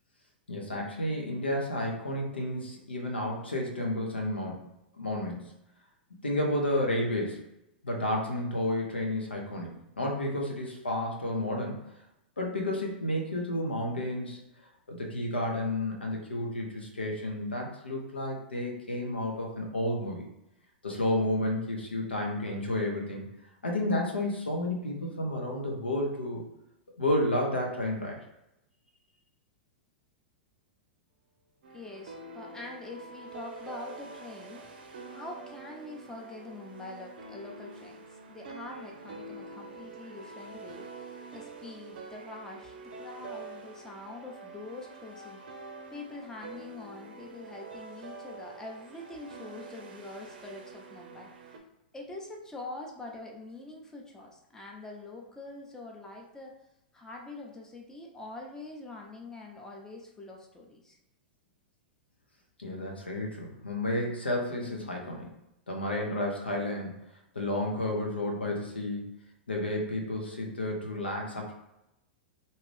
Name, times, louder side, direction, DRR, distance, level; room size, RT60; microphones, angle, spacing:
voice 1, 0.5-4.7 5.0-5.4 6.2-7.4 7.8-11.8 12.4-14.4 14.9-20.2 20.8-23.3 23.6-26.4 27.0-28.2 62.6-65.3 65.7-66.9 67.3-69.1 69.5-71.5, left 1 dB, 85° left, 0 dB, 0.8 m, -31 dB
sound 1, 31.6-51.6, right 4 dB, 65° right, 0.5 m, -46 dB
voice 2, 31.7-51.3 51.9-56.5 56.9-61.0, left 2 dB, 10° left, -1 dB, 0.6 m, -44 dB
2.7 x 2.4 x 3.2 m, 0.86 s
figure-of-eight pair, 100°, 5 cm